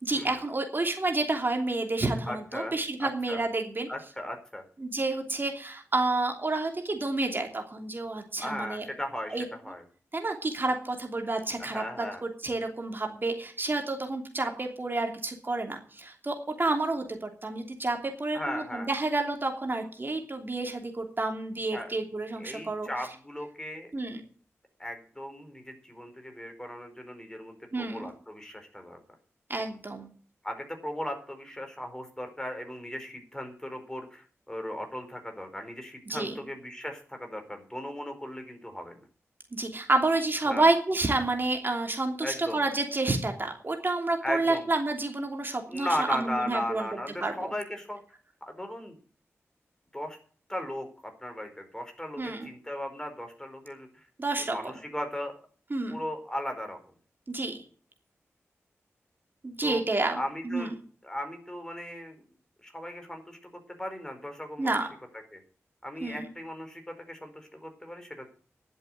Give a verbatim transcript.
জি, এখন ওই, ওই সময় যেটা হয় মেয়েদের সাধারণত আচ্ছা, বেশিরভাগ আচ্ছা, মেয়েরা দেখবেন আচ্ছা, আচ্ছা। যে হচ্ছে আ ওরা হয়তো কি দমে যায় তখন যে ও আচ্ছা আ মানে সেটা হয়, এই সেটা হয়। তাই না? কি খারাপ কথা বলবে, আচ্ছা খারাপ হ্যাঁ, কাজ হ্যাঁ। করছে এরকম ভাববে। সে হয়তো তখন চাপে পড়ে আর কিছু করে না। তো ওটা আমারও হতে পারত। আমি যদি চাপে পড়ে এরকম হ্যাঁ, হতাম, হ্যাঁ, দেখা গেল তখন আর কি এই তো বিয়ে-শাদী করতাম, হ্যাঁ। বিয়ে-টিয়ে করে সংসার এই করো। চাপগুলোকে হুম, একদম নিজের জীবন থেকে বের করানোর জন্য নিজের মধ্যে হুম, প্রবল আত্মবিশ্বাসটা দরকার। একদম। আগে তো প্রবল আত্মবিশ্বাস, সাহস দরকার এবং নিজের সিদ্ধান্তের ওপর ওর অটল থাকা দরকার। নিজের জি। সিদ্ধান্তকে বিশ্বাস থাকা দরকার। দোনো-মোনো করলে কিন্তু হবে না। জি, আবার ওই যে হ্যাঁ, সবাইকে সা মানে আ সন্তুষ্ট একদম, করার যে চেষ্টাটা, ওটা আমরা করলে একদম। আসলে আমরা জীবনে কোনো স্বপ্ন না, আসলে না, আমার না, মনে না, হয় না, পূরণ না। করতে তা পারব। সবাইকে স আ ধরুন দশ টা লোক আপনার বাড়িতে। দশ টা লোকের হুম, চিন্তাভাবনা, দশ টা লোকের দশ রকম। মানসিকতা হুম, পুরো আলাদা রকম। জি, জি তো এটাই আ আমি তো হুম, আমি তো মানে সবাইকে সন্তুষ্ট করতে পারি না দশ রকম না, মানসিকতাকে। আমি হুম, একটাই মানসিকতাকে সন্তুষ্ট করতে পারি সেটা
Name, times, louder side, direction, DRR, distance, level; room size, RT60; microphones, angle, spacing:
voice 1, 0.0-3.9 4.8-8.8 9.3-9.4 10.1-22.9 23.9-24.2 27.7-28.1 29.5-30.1 36.1-36.3 39.5-46.9 47.2-47.3 52.2-52.5 54.2-54.6 55.7-56.0 57.3-57.6 59.4-60.2 60.4-60.7 64.6-64.9 66.0-66.3, right 2 dB, 40° right, 4 dB, 2.9 m, -29 dB
voice 2, 2.3-2.7 3.0-3.4 3.9-4.6 8.4-9.4 9.6-9.8 11.6-12.2 18.3-18.9 21.7-21.9 22.4-23.9 24.8-29.0 30.4-39.0 40.5-40.6 42.2-42.6 44.2-44.6 45.7-48.0 48.4-48.9 49.9-50.2 50.5-53.9 54.5-55.3 55.9-56.8 59.6-59.8 60.1-60.7 61.0-62.2 62.6-63.4 63.8-64.8 65.3-65.4 65.8-68.3, left 1 dB, 10° left, 5 dB, 4.7 m, -37 dB
11.5 x 7.8 x 9.1 m, 0.43 s
cardioid pair, 50°, 5 cm